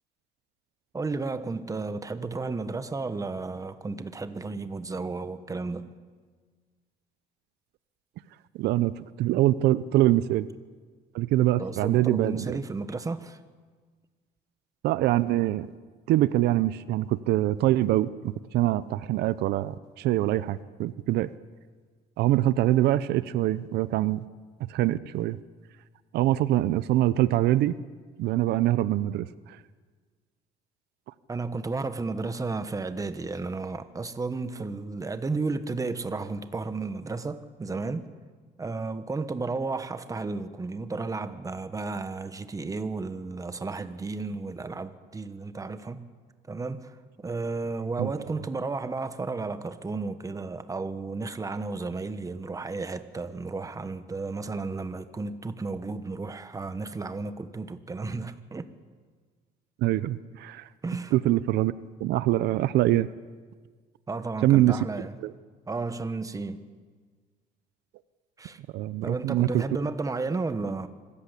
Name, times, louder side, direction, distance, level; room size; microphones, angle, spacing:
voice 1, 0.9-5.9 11.6-13.4 31.3-38.1 38.6-46.1 46.5-58.7 60.8-61.1 64.1-65.2 65.7-66.6 68.4-68.6 69.0-70.9, right 3 dB, 20° right, 1.2 m, -33 dB
voice 2, 8.5-8.9 9.2-10.5 11.1-12.6 14.8-15.7 16.1-18.1 18.5-21.3 22.2-24.2 24.7-25.4 26.1-27.7 28.2-29.3 48.0-48.1 59.8-60.7 61.1-61.7 62.0-63.1 64.4-64.8 65.2-65.3 68.7-69.6, right 15 dB, 75° right, 0.6 m, -24 dB
25.5 x 14.0 x 8.4 m
cardioid pair, 110°, 17 cm